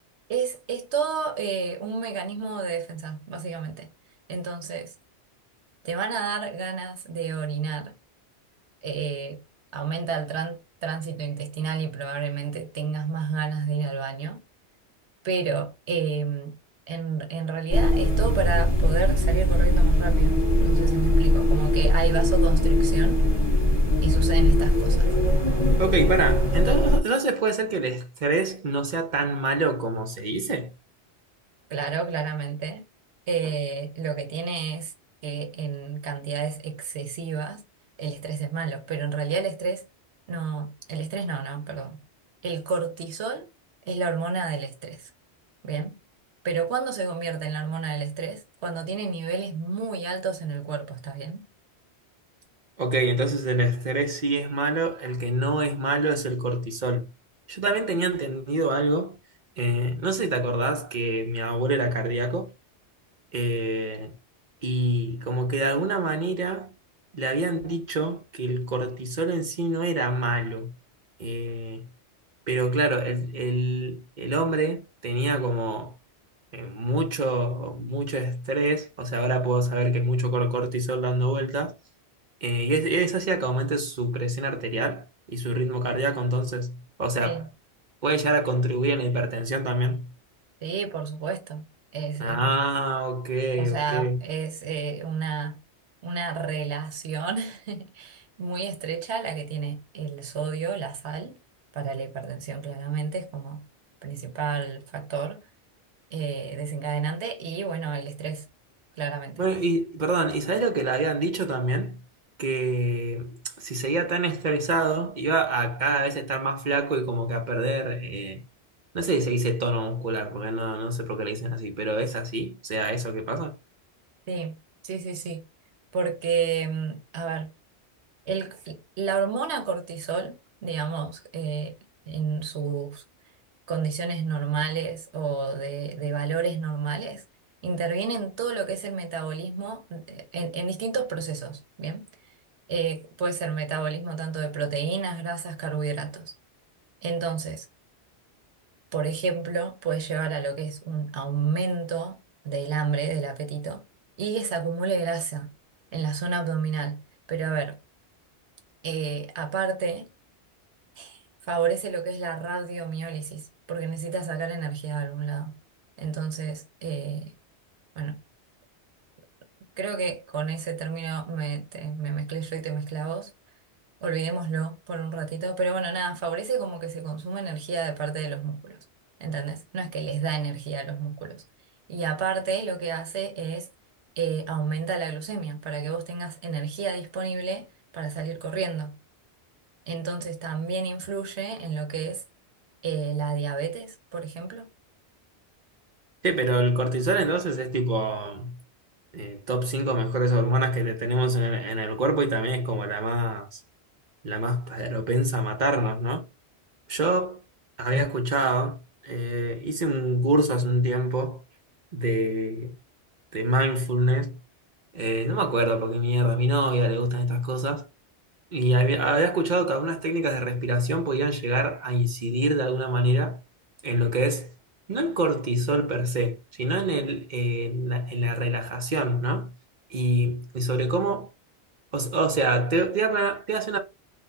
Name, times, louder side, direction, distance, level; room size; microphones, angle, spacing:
voice 1, 0.3-3.9 4.3-4.9 5.8-7.9 8.8-9.4 9.7-14.4 15.2-16.6 16.9-23.2 24.0-25.2 31.7-32.8 33.3-34.9 35.2-37.6 38.0-39.9 40.3-42.0 42.4-43.5 43.9-45.1 45.6-46.0 46.4-51.5 87.2-87.5 90.6-91.7 91.9-92.5 93.6-95.6 96.0-101.4 101.7-103.7 104.0-105.4 106.1-108.4 109.0-109.4 124.3-124.5 124.8-125.5 125.9-127.5 128.3-130.3 130.6-131.7 132.1-133.0 133.7-137.2 137.6-142.1 142.7-146.3 147.0-147.7 148.9-152.2 152.4-153.8 154.2-155.5 155.9-157.0 157.3-157.8 158.8-160.1 161.0-165.6 166.0-167.3 168.0-168.2 169.8-173.3 174.0-178.8 179.2-181.4 181.9-183.7 184.2-187.7 187.9-189.0 189.9-192.2 192.8-194.7, right 5 dB, 75° right, 1.1 m, -30 dB
sound 1, 17.7-27.0, equal, 25° left, 1.3 m, -20 dB
voice 2, 25.8-30.7 52.8-57.1 57.5-59.2 59.6-62.5 63.3-64.1 64.6-66.7 67.1-70.7 71.2-71.9 72.5-75.9 76.5-81.7 82.4-87.5 88.0-90.1 92.2-94.2 109.4-112.0 112.4-118.4 118.9-123.5 196.2-198.6 199.1-203.6 204.2-206.2 206.9-207.4 207.8-208.8 209.0-211.4 211.9-212.7 213.3-214.4 214.9-217.9 218.5-223.4 223.8-224.5 224.9-229.5 229.9-231.3 231.9-233.8, right 1 dB, 45° right, 0.8 m, -26 dB
3.9 x 2.3 x 2.6 m
omnidirectional pair, 1.1 m